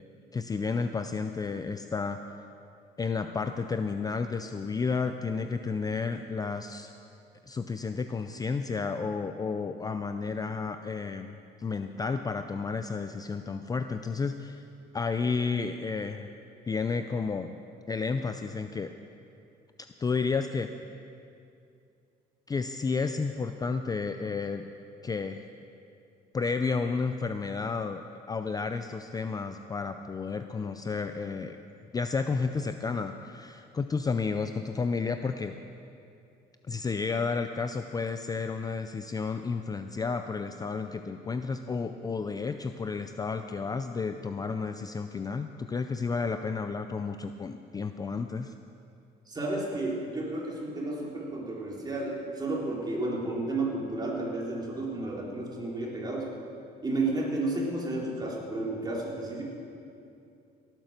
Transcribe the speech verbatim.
que si bien el paciente está en la parte terminal de su vida, tiene que tener la s- suficiente conciencia o, o a manera eh, mental para tomar esa decisión tan fuerte. Entonces, ahí eh, viene como el énfasis en que tú dirías que, que sí es importante eh, que previo a una enfermedad hablar estos temas para poder conocer, eh, ya sea con gente cercana, con tus amigos, con tu familia, porque si se llega a dar el caso, puede ser una decisión influenciada por el estado en el que te encuentras o, o de hecho por el estado al que vas de tomar una decisión final. ¿Tú crees que sí vale la pena hablar por mucho con tiempo antes? Sabes que yo creo que es un tema súper controversial, solo porque, bueno, por un tema cultural tal vez de nosotros como los latinos que somos muy apegados. Imagínate, no sé cómo será en tu caso, pero en mi caso específico,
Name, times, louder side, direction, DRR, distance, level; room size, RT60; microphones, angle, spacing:
voice 1, 0.3-2.2 3.0-6.9 7.5-14.6 14.9-16.3 16.7-17.5 17.9-18.9 20.0-20.7 22.5-24.7 25.0-25.4 26.3-28.0 28.3-31.6 31.9-35.5 36.7-48.5, left 4 dB, 20° left, 8 dB, 0.5 m, -31 dB
voice 2, 49.3-56.3 56.8-59.4, right 2 dB, 25° right, -4 dB, 3.8 m, -32 dB
18.0 x 9.0 x 6.7 m, 2.6 s
cardioid pair, 110°, 17 cm